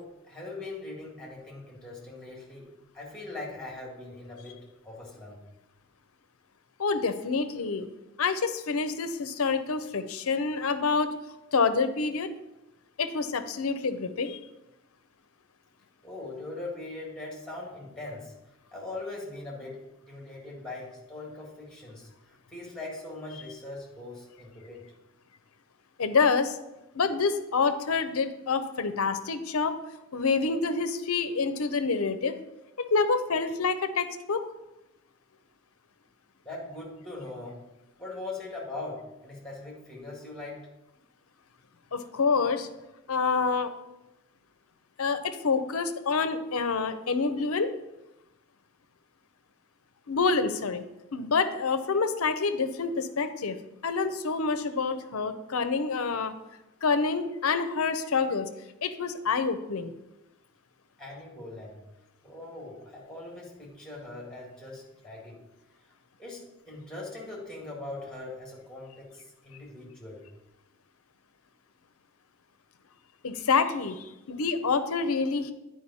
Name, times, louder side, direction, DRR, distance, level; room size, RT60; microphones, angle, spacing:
voice 1, 0.0-5.4 16.0-18.3 18.7-24.9 36.4-37.6 38.0-40.7 61.0-61.8 62.2-65.4 66.2-70.3, left 2 dB, 5° left, -3 dB, 1.9 m, -41 dB
voice 2, 6.8-7.9 8.2-11.1 11.5-12.3 13.0-14.4 26.0-26.6 27.0-29.8 30.1-32.4 32.8-34.4 41.9-42.7 43.1-43.7 45.0-47.7 50.1-50.8 51.1-53.6 53.8-56.3 56.8-58.5 58.8-59.9 73.2-75.5, left 4 dB, 70° left, 10 dB, 0.6 m, -27 dB
9.7 x 5.0 x 4.1 m, 0.96 s
head